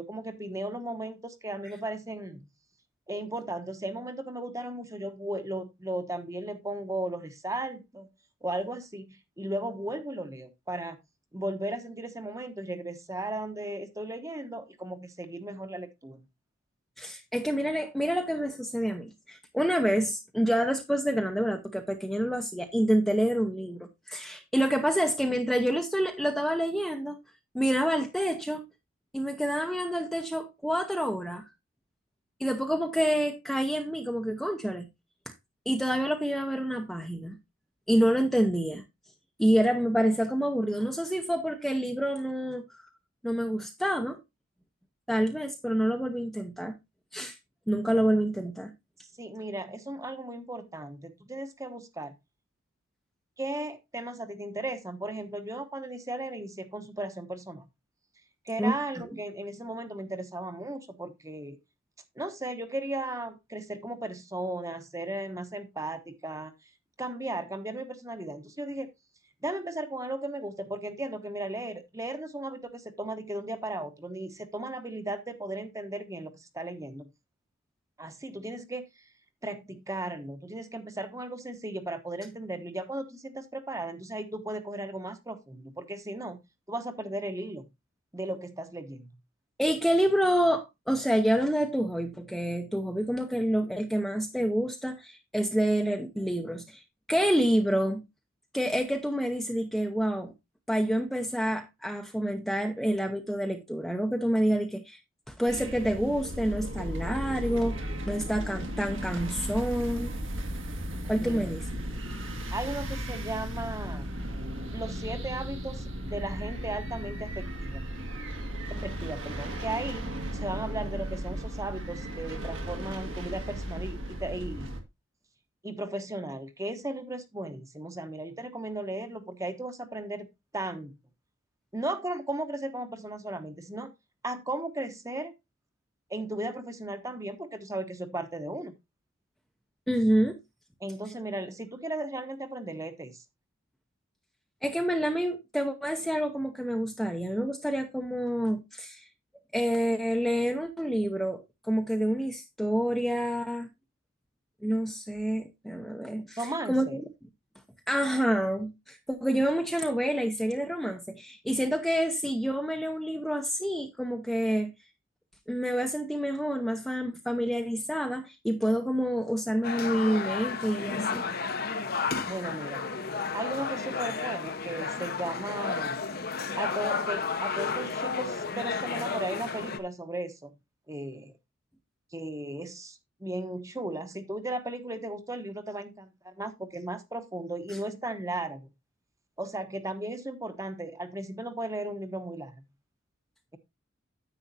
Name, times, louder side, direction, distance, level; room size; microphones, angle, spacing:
voice 1, 0.0-2.5 3.1-8.1 8.4-11.0 11.3-16.2 49.2-52.1 53.4-57.6 58.4-61.6 62.2-66.5 67.0-68.9 69.4-77.1 78.0-78.8 79.4-86.4 86.7-87.6 88.1-89.1 111.2-111.5 112.5-114.1 114.7-117.8 118.7-124.7 125.6-130.3 130.5-131.0 131.7-133.9 134.2-135.3 136.1-138.7 140.8-143.2 156.4-157.0 172.2-172.8 173.3-176.0 176.6-180.5 180.9-181.3 182.1-188.7 189.4-192.5, right 1 dB, 15° right, 1.1 m, -36 dB
voice 2, 17.0-27.2 27.5-28.6 29.1-31.4 32.4-34.9 35.7-37.4 37.9-38.8 39.4-42.8 43.2-44.2 45.1-46.7 47.1-47.4 47.7-48.7 58.6-58.8 89.6-96.8 97.1-98.0 98.5-100.3 100.7-105.0 105.3-110.2 111.1-111.7 139.9-140.4 144.6-149.1 149.5-153.7 154.6-156.4 156.7-157.0 157.9-164.7 165.5-171.2, equal, ahead, 0.8 m, -28 dB
Roller Coaster Creepy Horror, 105.5-124.8, right 1 dB, 65° right, 1.9 m, -36 dB
sound 1, 169.6-179.8, left 5 dB, 45° left, 0.9 m, -32 dB
10.0 x 8.6 x 2.7 m
head